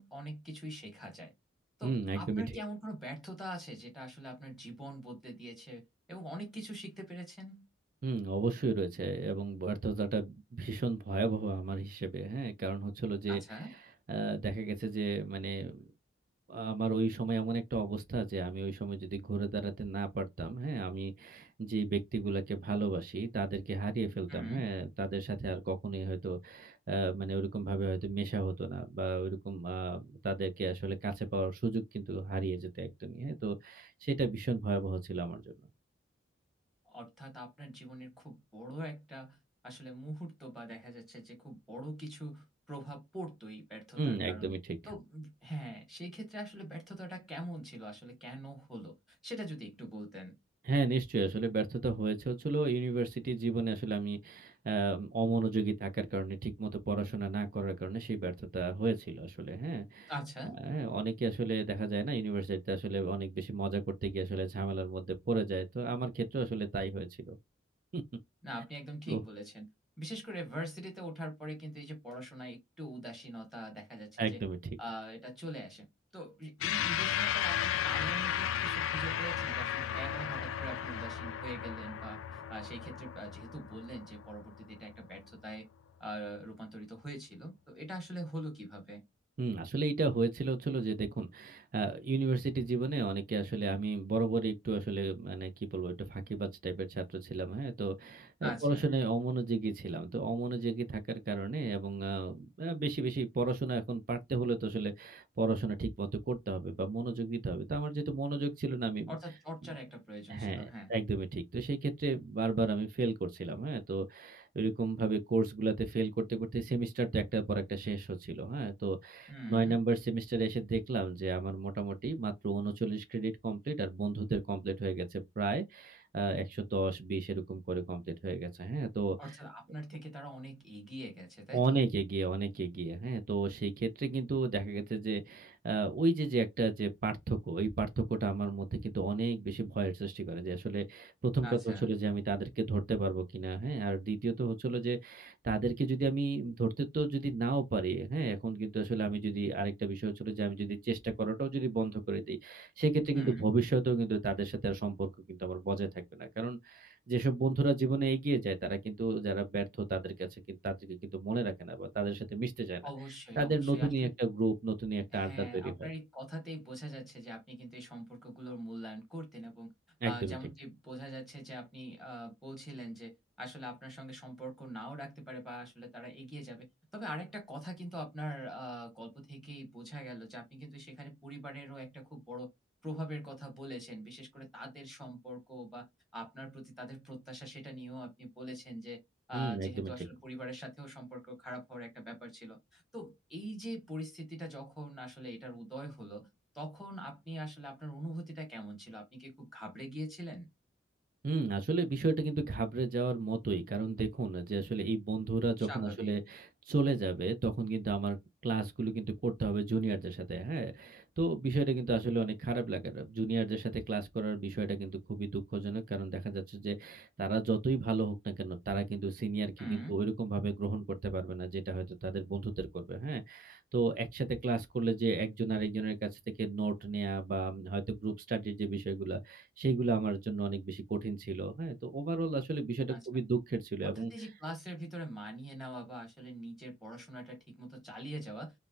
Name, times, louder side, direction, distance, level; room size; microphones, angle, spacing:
voice 1, 0.0-1.3 1.8-5.8 6.1-7.7 13.3-13.7 24.3-24.7 36.9-39.4 39.6-44.5 44.8-50.4 60.1-60.6 68.4-69.7 70.0-74.4 74.8-75.9 76.1-85.6 86.0-89.0 98.4-98.9 109.1-110.9 119.3-119.9 129.2-131.6 141.4-141.9 153.1-153.5 162.8-164.1 165.1-169.7 170.0-176.7 176.9-182.5 182.8-185.9 186.1-189.0 189.3-196.3 196.5-200.5 205.7-206.3 219.6-220.0 232.9-233.0 233.8-238.5, right 1 dB, ahead, 1.0 m, -44 dB
voice 2, 1.8-2.4 8.0-13.7 14.1-15.8 16.5-35.4 44.0-44.8 50.7-60.1 60.6-67.4 67.9-68.0 69.1-69.2 74.2-74.6 89.4-109.2 110.3-110.6 110.9-129.2 131.5-160.1 160.5-162.9 163.4-165.9 170.0-170.3 189.3-189.9 201.2-208.2 208.4-226.1 226.4-234.1, right 4 dB, 45° right, 0.4 m, -33 dB
sound 1, 76.6-85.3, left 10 dB, 85° left, 0.3 m, -35 dB
3.2 x 2.1 x 2.4 m
head